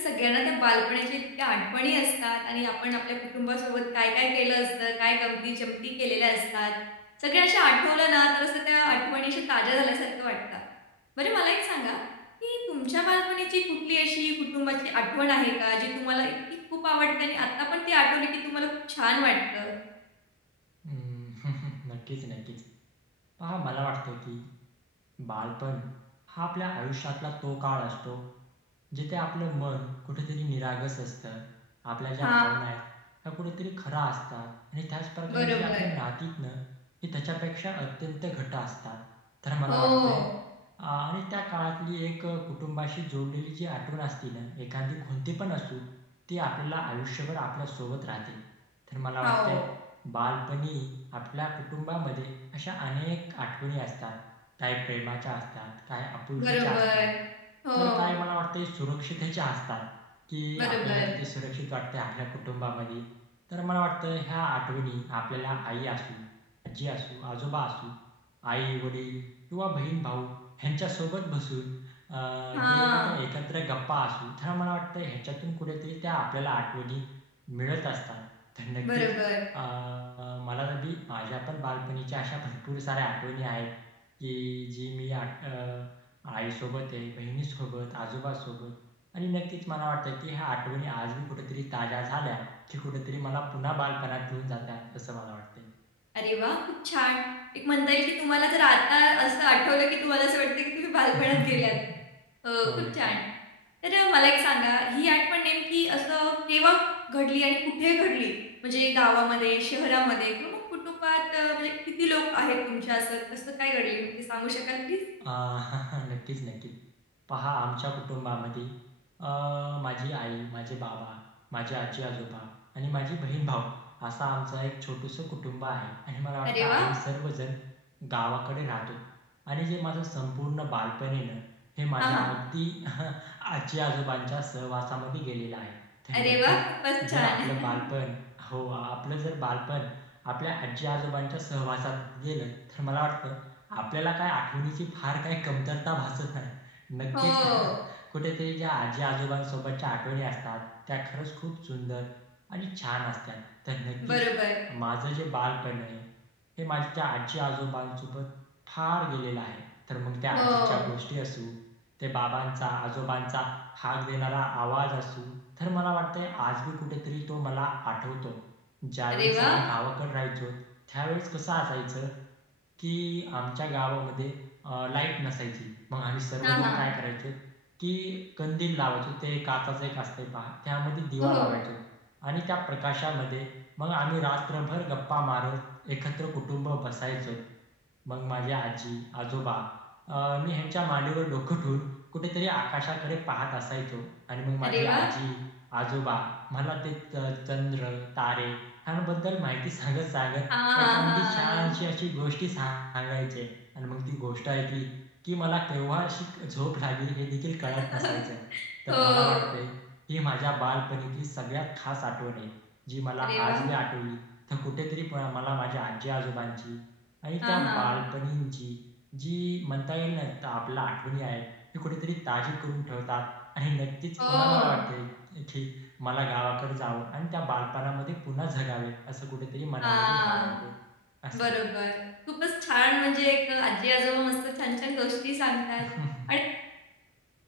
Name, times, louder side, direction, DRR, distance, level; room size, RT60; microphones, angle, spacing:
voice 1, 0.0-6.7 7.2-10.6 11.2-12.0 12.4-16.3 16.7-18.7 19.0-19.7 32.2-32.4 35.3-35.9 39.7-40.3 49.2-49.6 56.4-57.2 57.6-58.1 60.6-61.1 72.5-73.2 78.8-79.4 96.1-96.6 96.8-97.2 97.6-101.8 102.4-103.2 103.8-106.8 107.1-108.3 108.6-111.7 112.0-115.0 126.4-126.9 132.0-132.3 136.1-137.8 147.1-147.7 154.0-154.6 160.3-160.8 169.1-169.6 176.4-176.9 181.2-181.6 194.6-195.1 200.5-201.7 207.9-208.3 208.5-209.5 213.2-213.7 217.4-218.0 224.2-224.8 229.8-230.6 231.3-232.0 232.3-235.9 236.3-236.4, left 3 dB, 70° left, 2 dB, 0.6 m, -26 dB
voice 2, 20.8-22.5 23.4-24.5 25.2-25.9 26.3-28.2 28.9-31.5 31.8-32.8 33.2-36.6 37.0-39.0 39.4-40.2 40.8-45.8 46.3-48.4 48.9-49.6 50.0-54.1 54.6-57.1 57.7-59.8 60.3-63.0 63.5-66.2 66.6-67.9 68.4-70.3 70.6-77.0 77.5-78.2 78.6-79.1 79.5-83.7 84.2-85.9 86.2-88.7 89.1-92.4 92.7-95.7 101.1-102.0 102.6-102.9 115.2-116.7 117.3-118.7 119.2-121.2 121.5-122.5 122.7-123.7 124.0-127.6 128.0-129.0 129.5-131.4 131.8-135.7 136.0-136.6 137.0-139.9 140.2-143.4 143.7-150.6 150.9-152.1 152.5-153.4 153.6-154.2 154.7-156.1 156.6-158.3 158.7-161.6 162.0-163.5 163.8-168.4 168.8-170.5 170.9-172.1 172.8-174.3 174.6-177.3 177.8-181.8 182.2-183.5 183.8-187.4 188.1-189.6 190.1-191.8 192.1-195.4 195.7-198.6 198.8-200.4 200.8-203.5 203.7-204.9 205.2-208.4 208.9-209.8 210.1-212.5 212.9-214.2 214.5-216.8 217.2-218.8 219.1-221.4 221.7-223.2 223.6-225.1 225.3-230.7 231.2-231.5 235.8-236.4, right 2 dB, 20° right, 0 dB, 0.4 m, -33 dB
3.8 x 2.3 x 3.8 m, 0.92 s
head